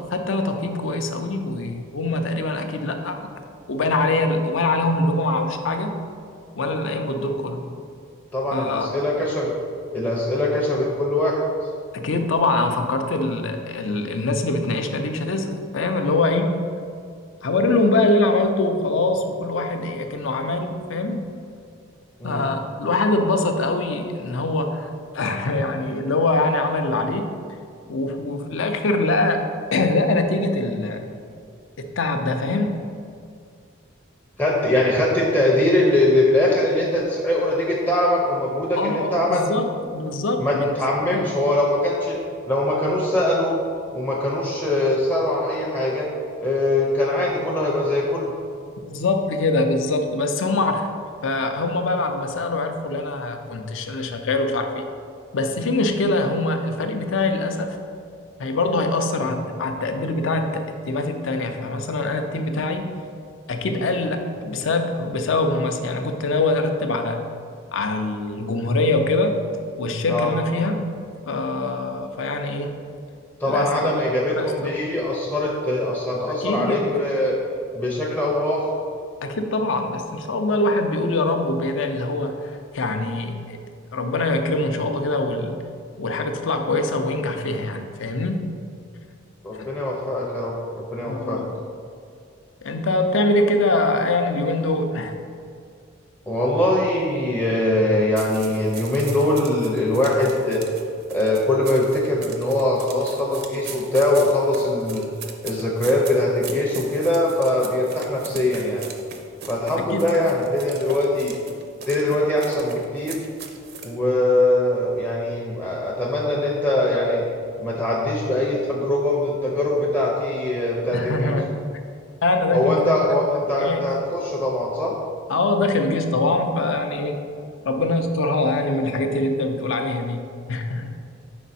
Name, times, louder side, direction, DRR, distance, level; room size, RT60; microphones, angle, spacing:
voice 1, 0.0-3.2 3.7-5.9 6.6-7.6 8.5-9.0 11.9-16.5 17.4-21.2 22.2-27.3 27.9-31.1 31.8-32.8 38.8-39.7 39.9-40.7 41.1-41.3 48.8-50.9 51.2-54.8 55.3-57.8 58.4-62.9 63.5-67.2 67.7-69.4 69.8-70.9 71.3-72.8 73.5-74.0 74.4-74.7 76.4-76.8 79.2-83.6 83.9-85.6 86.0-88.4 89.5-89.7 91.1-91.5 92.6-95.2 109.9-110.0 120.9-121.5 122.2-123.2 123.6-123.9 125.3-127.2 127.6-130.2 130.5-130.9, left 2 dB, 65° left, 6 dB, 0.5 m, -23 dB
voice 2, 8.3-9.5 9.9-11.4 22.2-22.4 34.4-39.6 40.4-42.2 42.5-43.6 43.9-46.1 46.4-48.3 59.2-59.3 63.7-63.8 70.1-70.3 73.4-77.4 77.7-78.7 89.4-91.4 96.3-100.6 101.1-105.0 105.4-108.8 109.5-111.3 111.9-113.2 113.8-117.2 117.6-121.3 122.5-124.9, left 1 dB, 10° left, -4 dB, 0.5 m, -22 dB
sound 1, 98.2-113.9, right 5 dB, 50° right, 0.5 m, -38 dB
5.1 x 4.5 x 4.1 m, 2.3 s
head